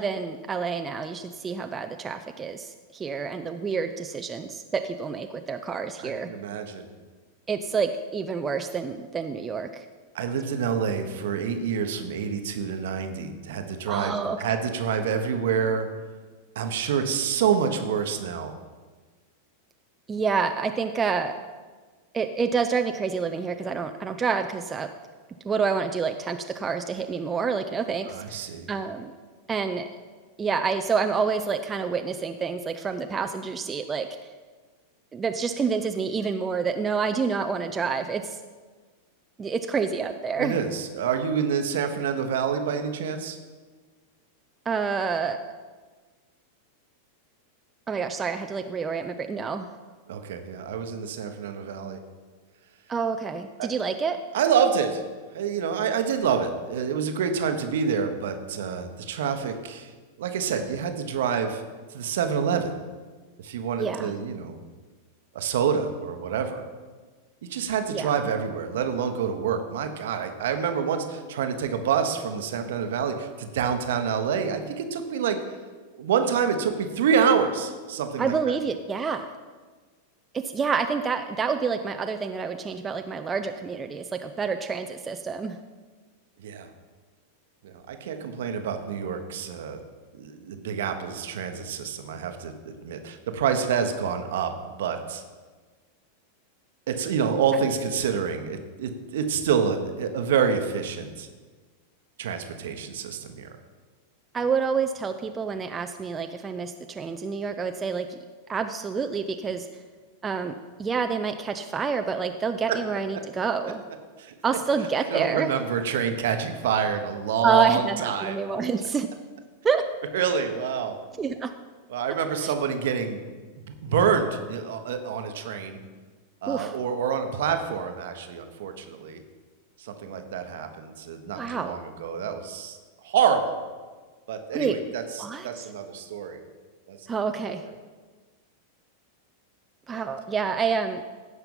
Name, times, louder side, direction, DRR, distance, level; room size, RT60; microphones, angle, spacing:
voice 1, 0.0-6.3 7.5-9.9 13.9-14.5 20.1-21.3 22.1-24.9 25.4-28.4 28.7-29.1 29.5-29.9 30.4-34.1 35.1-38.4 39.4-40.6 44.7-45.4 47.9-49.7 52.9-54.2 63.8-64.2 67.9-68.1 78.2-79.3 80.3-85.6 104.3-108.2 108.5-109.7 110.2-113.8 114.4-115.5 117.4-119.1 119.6-119.8 121.2-121.5 122.4-122.5 126.5-126.8 131.3-131.8 134.5-134.8 135.2-135.5 137.1-137.6 139.9-141.1, right 5 dB, 20° right, 6 dB, 0.5 m, -28 dB
voice 2, 6.0-6.9 10.1-15.9 16.5-18.5 28.1-28.7 40.4-43.4 50.1-52.0 53.6-53.7 54.3-55.0 55.3-59.9 60.2-61.6 61.9-62.8 63.4-64.6 65.3-66.6 67.4-75.4 76.0-78.6 86.4-86.7 87.6-89.8 90.1-95.2 96.9-101.3 102.2-103.5 112.7-112.8 113.1-113.2 114.2-114.3 115.1-118.4 120.1-121.0 121.9-123.2 123.8-125.8 126.4-129.2 129.8-132.8 133.0-133.6 134.3-136.4 136.9-137.1 137.6-137.7, right 7 dB, 60° right, 7 dB, 1.1 m, -27 dB
16.0 x 5.8 x 5.4 m, 1.4 s
figure-of-eight pair, 90°, 0 cm